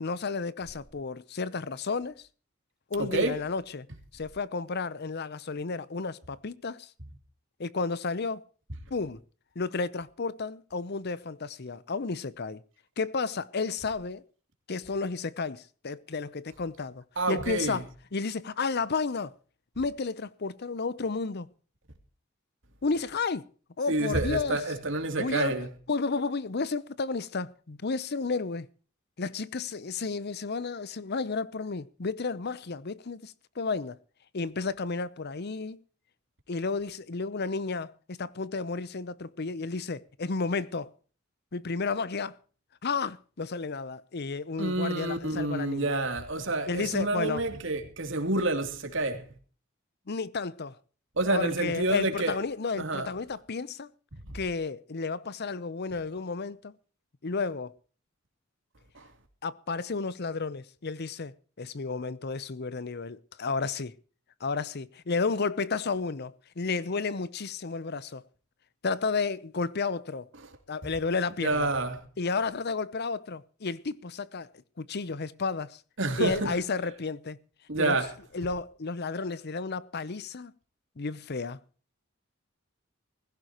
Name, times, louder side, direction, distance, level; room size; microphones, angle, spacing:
voice 1, 0.0-2.2 2.9-3.9 4.1-6.9 7.6-8.4 8.9-9.2 9.6-12.6 13.0-14.2 14.7-19.3 19.8-21.5 22.8-23.5 23.8-24.6 25.2-25.6 25.9-28.7 29.2-34.0 34.3-35.8 36.5-40.9 41.5-42.4 42.8-46.0 46.7-47.4 50.1-50.7 51.3-53.9 54.3-56.7 57.2-57.7 59.4-63.9 64.4-68.2 68.8-70.3 70.7-71.7 72.2-74.5 74.8-75.8 76.2-77.4 77.8-78.0 78.3-80.5 81.0-81.6, left 4 dB, 55° left, 0.7 m, -32 dB
voice 2, 3.0-3.4 17.2-17.8 23.9-25.7 44.6-49.2 51.2-52.3 52.8-53.1 58.9-59.1 71.4-72.0 76.0-76.6 77.7-78.1, right 2 dB, 65° right, 3.0 m, -28 dB
21.5 x 16.0 x 3.0 m
head